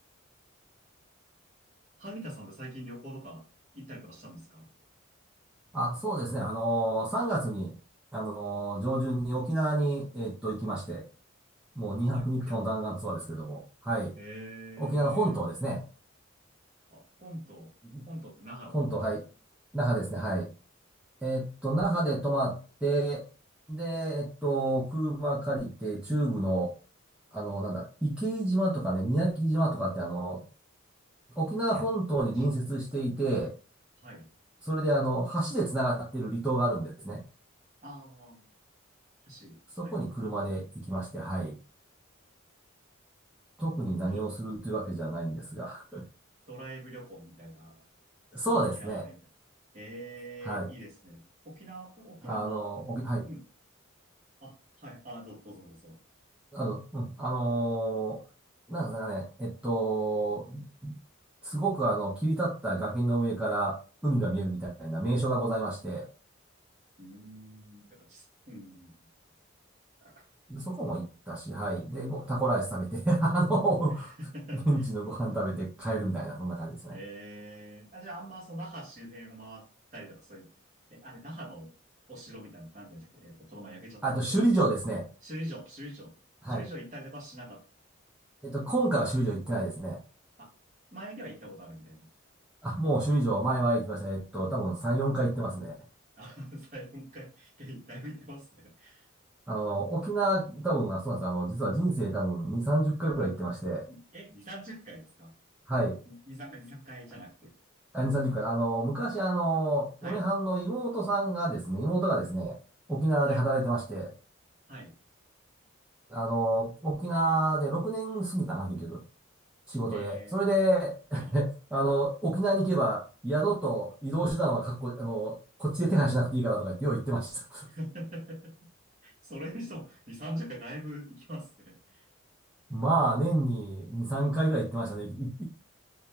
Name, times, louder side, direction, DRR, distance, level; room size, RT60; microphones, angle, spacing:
voice 1, 2.0-3.5 3.7-4.7 12.0-12.7 14.2-15.4 16.9-17.7 18.1-19.2 31.7-31.8 32.5-32.6 34.0-34.3 37.8-38.4 39.3-40.0 44.0-44.3 46.5-47.8 48.5-49.2 49.7-52.7 53.2-53.4 54.4-56.0 67.0-68.9 70.0-70.3 74.0-74.8 76.9-80.5 80.9-81.7 82.1-84.4 85.2-86.2 86.5-87.7 90.4-90.5 90.9-92.1 94.7-94.9 96.2-99.1 103.9-105.3 106.1-107.5 110.0-110.2 113.3-113.5 114.7-115.0 119.9-120.4 121.1-121.3 127.6-128.7 129.0-132.1, right 1 dB, 35° right, -3 dB, 0.8 m, -44 dB
voice 2, 5.7-7.7 8.1-11.0 11.8-14.1 14.8-15.8 17.9-18.0 18.7-19.2 19.7-20.5 21.2-23.2 23.7-26.7 27.3-30.4 31.4-33.5 34.6-37.2 39.8-41.5 43.6-46.0 48.3-49.0 50.5-50.7 52.2-53.3 56.5-58.2 58.7-60.9 61.4-66.1 70.5-74.1 74.5-77.0 84.0-85.1 86.4-86.6 88.4-90.0 92.6-95.7 99.5-103.8 105.7-106.0 107.9-112.6 112.9-114.1 116.1-119.0 119.7-127.7 132.7-135.4, right 2 dB, 5° right, -5 dB, 0.4 m, -29 dB
2.2 x 2.1 x 2.8 m, 0.34 s
head